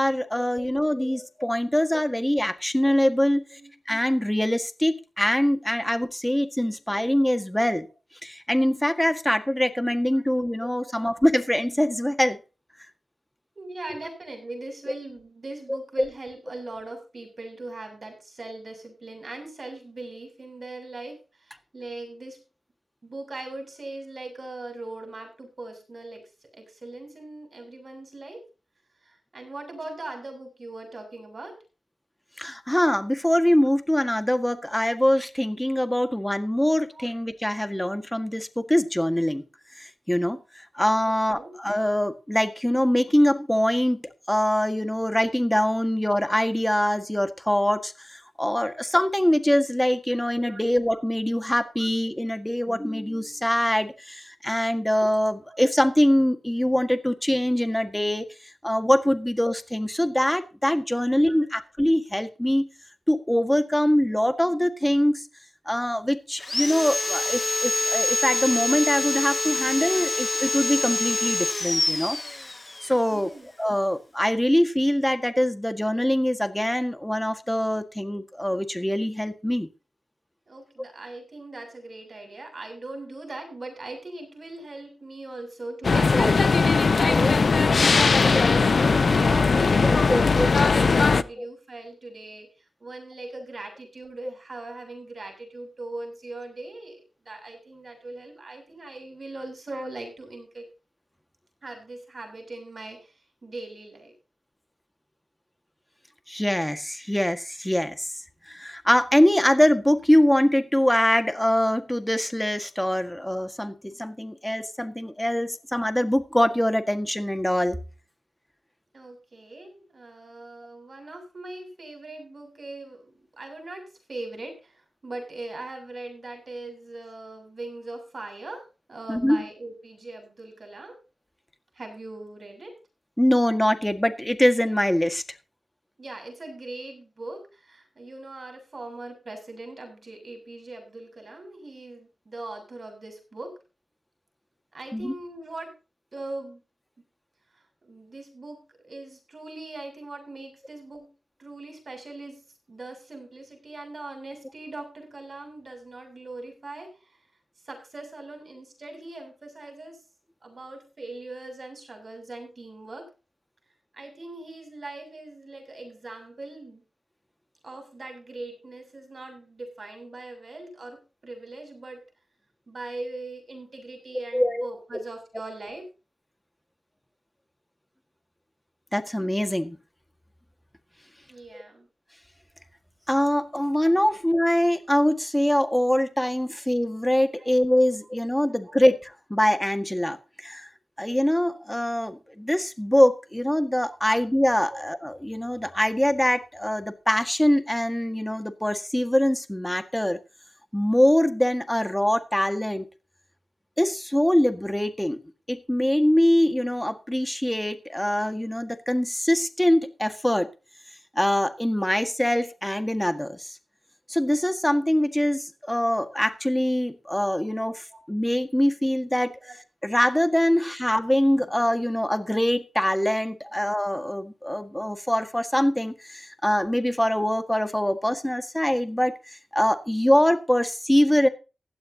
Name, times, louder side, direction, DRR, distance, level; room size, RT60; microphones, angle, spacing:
voice 1, 0.0-3.4 3.9-7.9 8.2-12.4 15.7-15.8 32.4-39.4 39.8-58.2 58.6-62.6 63.1-65.3 65.6-72.5 72.8-73.3 73.6-79.7 86.1-86.3 87.1-87.3 88.8-88.9 90.1-90.5 91.4-91.5 106.3-108.2 108.5-117.8 129.1-129.4 133.2-135.2 144.9-145.1 174.3-174.7 178.9-179.8 181.5-181.6 183.1-190.7 191.0-200.2 200.7-202.9 203.8-205.2 205.5-210.5 211.1-213.6 214.1-219.4 219.8-231.3, left 1 dB, 10° left, 8 dB, 1.7 m, -23 dB
voice 2, 0.7-1.2 3.3-3.7 6.6-6.8 10.1-10.2 10.6-11.1 13.6-22.4 23.0-28.4 29.0-31.6 36.9-37.1 41.3-41.5 48.7-48.8 50.1-50.6 51.8-51.9 55.5-55.6 61.3-61.4 68.9-69.0 73.1-73.5 80.5-86.3 86.8-92.5 92.8-100.7 101.6-104.1 118.9-131.0 131.7-132.7 136.0-143.5 144.7-145.7 146.1-146.6 147.5-151.1 151.4-157.2 157.6-160.0 160.4-163.1 163.9-166.8 167.6-172.0 172.7-175.9 181.3-181.9 183.6-183.7 187.4-187.5 188.6-188.8 194.0-194.2 217.9-218.0 219.1-219.6, right 2 dB, 50° right, 4 dB, 7.4 m, -40 dB
Sawing, 66.4-72.9, left 2 dB, 30° left, 0.9 m, -26 dB
sound 1, 85.8-91.2, left 4 dB, 60° left, 0.6 m, -19 dB
16.0 x 12.0 x 2.9 m, 0.32 s
wide cardioid pair, 70°, 0 cm